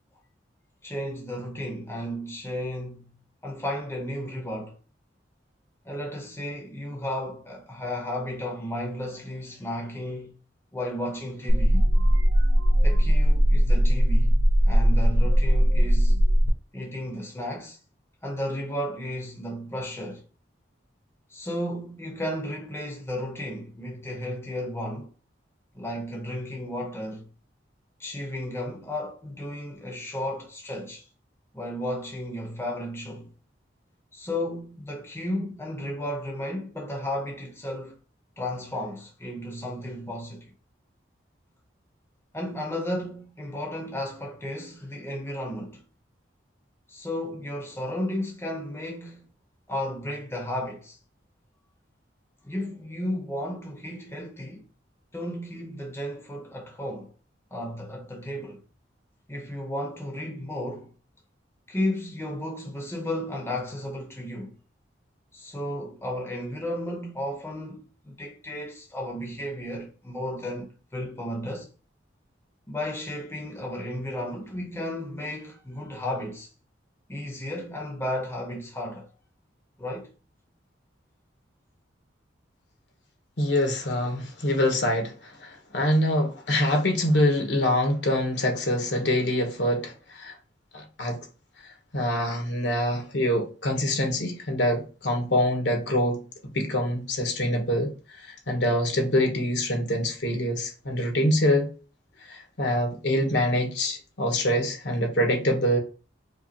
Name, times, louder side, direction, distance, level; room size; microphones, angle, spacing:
voice 1, 0.8-4.7 5.8-10.3 10.7-11.9 12.8-14.4 14.6-16.2 16.7-17.8 18.2-20.2 21.3-25.1 25.7-27.3 28.0-31.1 31.5-33.3 34.1-38.0 38.4-40.5 42.3-45.8 46.9-49.2 49.7-51.0 52.4-54.7 55.1-57.1 57.5-58.6 59.3-60.9 61.7-64.6 65.3-71.7 72.7-76.5 77.1-79.1 79.8-80.1, left 1 dB, 15° left, 0.8 m, -33 dB
sound 1, 11.5-16.5, equal, 50° right, 1.3 m, -19 dB
voice 2, 83.4-90.3 90.7-91.2 91.9-101.7 102.3-105.8, left 1 dB, 65° left, 1.1 m, -25 dB
5.0 x 2.5 x 2.9 m
head